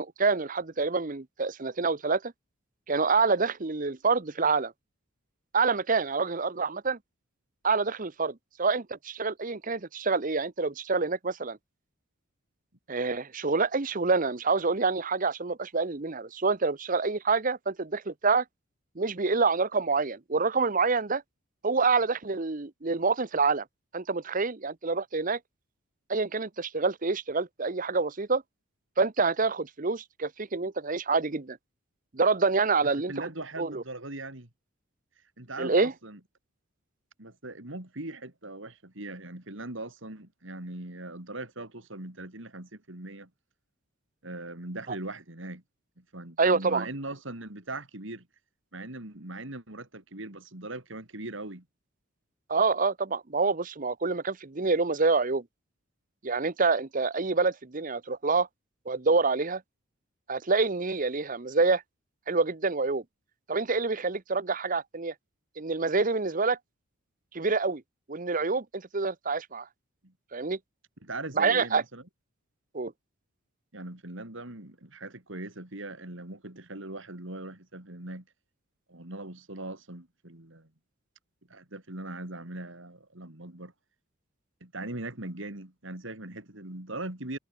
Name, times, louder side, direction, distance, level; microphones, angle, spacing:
voice 1, 0.0-2.3 2.9-4.7 5.5-7.0 7.6-11.6 12.9-18.4 19.0-21.2 21.6-23.6 23.9-25.4 26.1-28.4 29.0-31.6 32.1-33.3 33.6-33.8 35.6-35.9 44.9-45.0 46.4-46.9 52.5-55.4 56.2-58.5 58.9-59.6 60.3-61.8 62.3-63.0 63.5-65.1 65.6-66.6 67.3-67.8 68.1-69.7 70.3-70.6 71.4-71.8 72.7-72.9, right 4 dB, 40° right, 0.9 m, -27 dB
voice 2, 33.1-34.5 35.4-36.2 37.2-43.3 44.2-45.6 46.0-48.3 48.7-51.6 70.0-70.1 71.0-72.0 73.7-78.2 78.9-80.7 81.5-83.7 84.6-87.4, right 2 dB, 60° right, 3.2 m, -40 dB
head